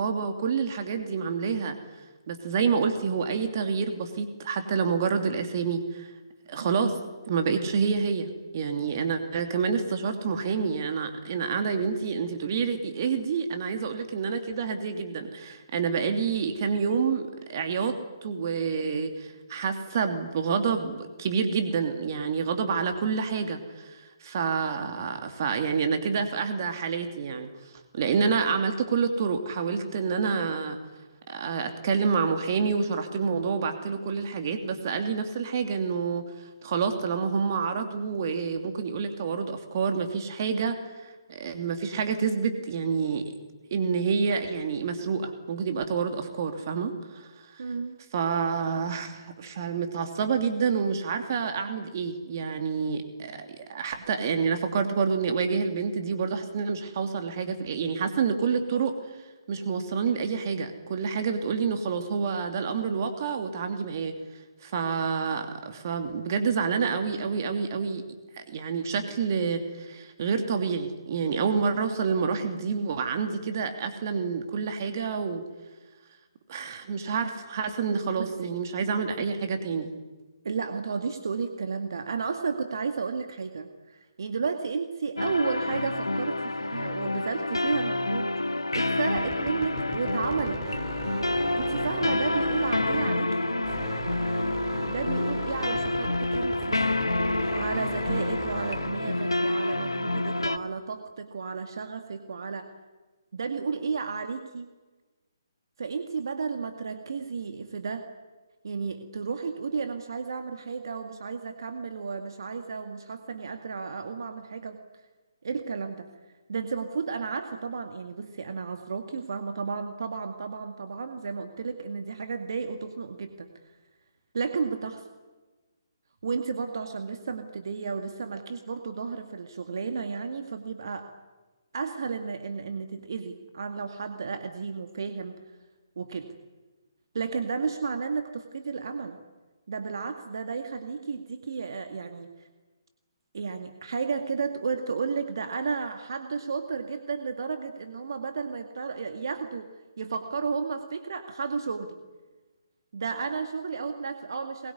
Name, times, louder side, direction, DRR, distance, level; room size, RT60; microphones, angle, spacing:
voice 1, 0.0-1.7 2.3-6.1 6.5-6.9 7.3-17.9 18.2-27.5 27.9-30.8 31.3-36.3 36.6-43.2 43.7-47.5 48.1-58.9 59.5-64.1 64.6-68.0 68.3-75.5 76.5-79.9, right 5 dB, 45° right, 6 dB, 2.9 m, -28 dB
voice 2, 6.6-6.9 47.6-48.0 78.2-78.5 80.4-88.3 88.7-90.6 91.5-93.9 94.9-96.8 97.5-102.7 103.3-104.7 105.8-108.1 108.6-114.8 115.4-116.1 116.5-123.5 124.3-125.1 126.2-131.1 131.7-135.3 136.0-136.3 137.1-139.2 139.7-142.5 143.3-149.7 150.0-152.0 152.9-154.7, right 5 dB, 60° right, 6 dB, 2.1 m, -32 dB
sound 1, 85.2-100.6, left 2 dB, 85° left, 1.4 m, -28 dB
sound 2, 89.1-93.3 93.6-99.0, right 2 dB, 20° right, 5.2 m, -38 dB
22.5 x 21.5 x 9.7 m, 1.2 s
figure-of-eight pair, 140°, 2 cm